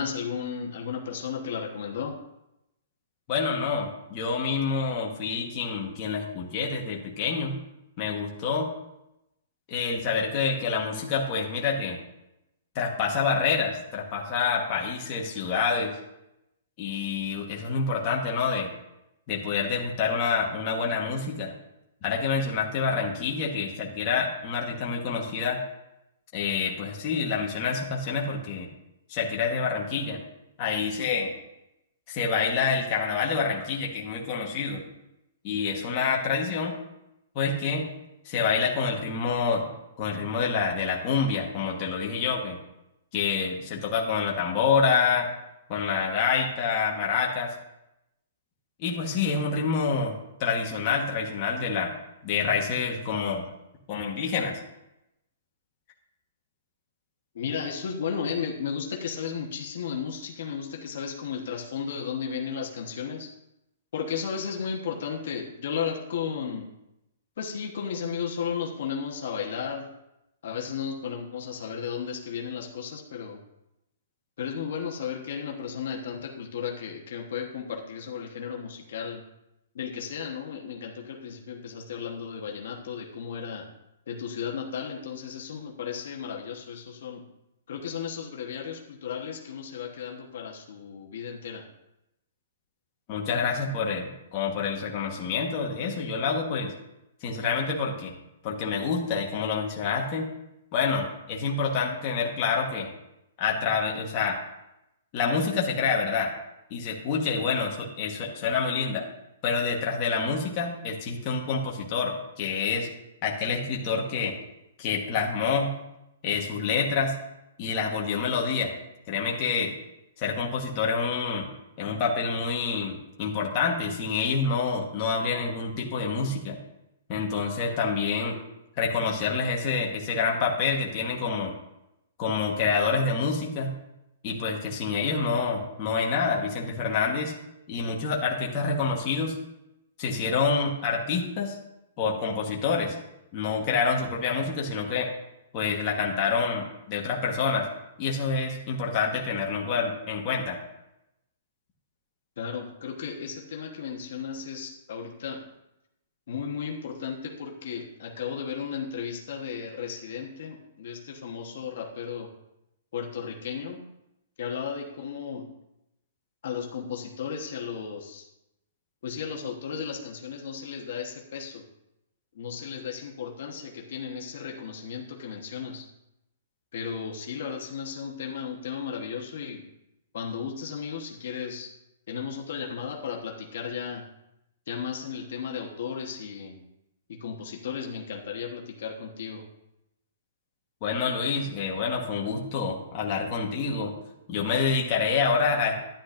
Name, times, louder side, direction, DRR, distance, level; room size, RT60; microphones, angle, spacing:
voice 1, 0.0-2.1 57.3-63.3 63.9-66.7 67.4-69.9 70.4-73.4 74.4-79.2 79.7-83.7 84.1-87.2 87.7-91.7 152.4-155.4 156.3-162.3 162.9-163.8 164.4-165.5 166.4-168.3 169.0-171.6 172.4-175.8 176.7-179.6 180.1-181.7 182.1-184.0 184.7-186.6 187.1-189.4, left 7 dB, 55° left, 1 dB, 1.2 m, -34 dB
voice 2, 3.3-7.5 8.0-8.7 9.7-12.0 12.7-16.0 16.8-18.7 19.3-21.5 22.0-25.6 26.3-28.7 29.1-30.2 30.6-31.3 32.1-34.8 35.4-36.8 37.3-37.9 38.2-39.7 40.0-42.6 43.1-45.3 45.7-47.5 48.8-51.9 52.2-53.5 53.9-54.6 93.1-96.7 97.2-98.1 98.4-100.3 100.7-102.9 103.4-104.4 105.1-106.3 106.7-109.0 109.4-112.9 113.2-114.3 114.8-115.7 116.2-117.1 117.6-118.7 119.1-119.7 120.2-121.5 121.8-126.6 127.1-128.4 128.8-131.5 132.2-133.7 134.2-137.3 137.7-139.3 140.0-141.6 142.0-143.0 143.3-145.1 145.5-147.7 148.0-150.6 190.8-193.9 194.3-195.8, left 5 dB, 30° left, -2 dB, 1.3 m, -27 dB
12.5 x 10.0 x 2.6 m, 0.87 s
hypercardioid pair, 170°, 0 cm